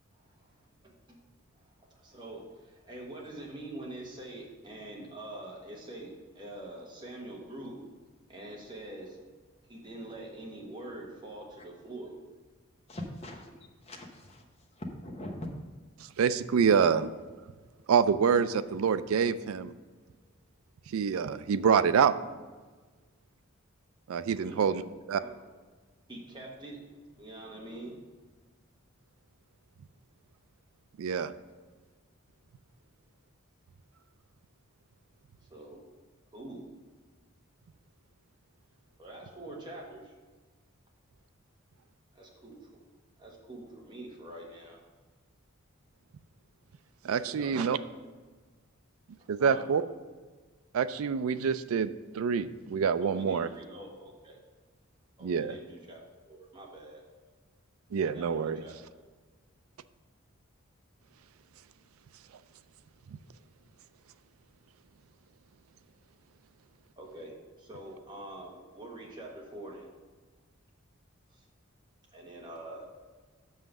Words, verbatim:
So, hey, what does it mean when it say and uh it say uh Samuel grew and it says he didn't let any word fall to the floor? Basically, uh, all the words that the Lord gave him, he uh, he brought it out. Uh, he didn't hold it back. He kept it. You know what I mean? Yeah. So, ooh. Well, that's four chapters. That's cool. For, that's cool for me for right now. Actually, no. Is that four? Actually, we just did three. We got one more. Oh, okay. Oh, yeah. My bad. Yeah, no worries. Okay, so um, we'll read chapter four then. And then uh,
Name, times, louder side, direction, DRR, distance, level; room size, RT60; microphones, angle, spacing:
voice 1, 0.1-1.2 1.6-7.8 8.3-9.2 9.7-12.1 24.4-24.6 25.1-25.3 26.1-26.8 27.1-27.9 35.5-35.8 36.3-36.6 39.0-40.1 42.1-42.8 43.2-44.8 47.3-47.9 49.4-49.7 53.0-54.4 55.2-57.0 58.0-58.7 67.0-69.9 71.3-71.4 72.1-72.9, right 1 dB, 20° right, -2 dB, 1.3 m, -45 dB
voice 2, 12.9-13.5 13.8-15.5, left 1 dB, 30° left, 1 dB, 1.0 m, -41 dB
voice 3, 16.2-17.1 17.9-19.7 20.9-22.1 24.1-24.8 25.1-25.2 31.0-31.3 47.0-47.8 49.3-49.8 50.7-53.5 55.2-55.5 57.9-58.6, right 6 dB, 80° right, 13 dB, 0.4 m, -26 dB
6.0 x 5.6 x 6.4 m, 1.4 s
head